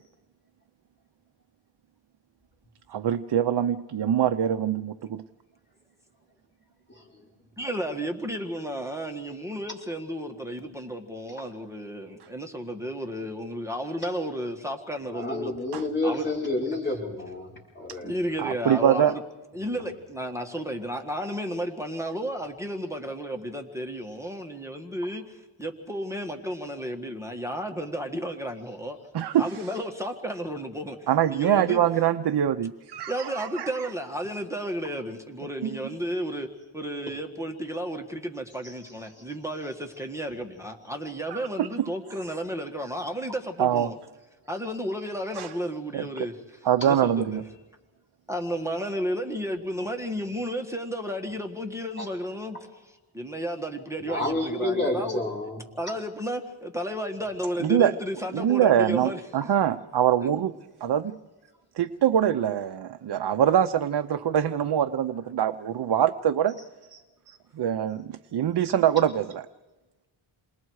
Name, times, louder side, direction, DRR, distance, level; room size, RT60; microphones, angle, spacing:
voice 1, 2.9-5.2 15.7-15.8 18.4-19.1 29.1-29.5 31.1-33.7 41.3-41.9 43.6-43.9 45.4-45.5 45.9-46.1 46.6-47.5 57.6-57.9 58.3-60.5 60.8-61.2 61.8-66.6 66.9-67.0 67.3-69.5, right 9 dB, 55° right, 9 dB, 0.7 m, -24 dB
voice 2, 7.6-15.5 16.0-16.3 18.0-19.2 19.5-29.0 29.4-31.8 33.1-36.5 36.7-43.9 44.5-46.3 46.8-47.4 48.3-52.6 52.8-55.2 55.7-59.5 60.2-60.4, equal, 5° right, 3 dB, 1.8 m, -33 dB
voice 3, 15.1-17.5 17.7-18.1 19.6-19.8 52.0-52.1 54.0-55.6, left 2 dB, 20° left, -2 dB, 5.5 m, -29 dB
28.5 x 20.5 x 4.8 m, 1.1 s
wide cardioid pair, 110°, 48 cm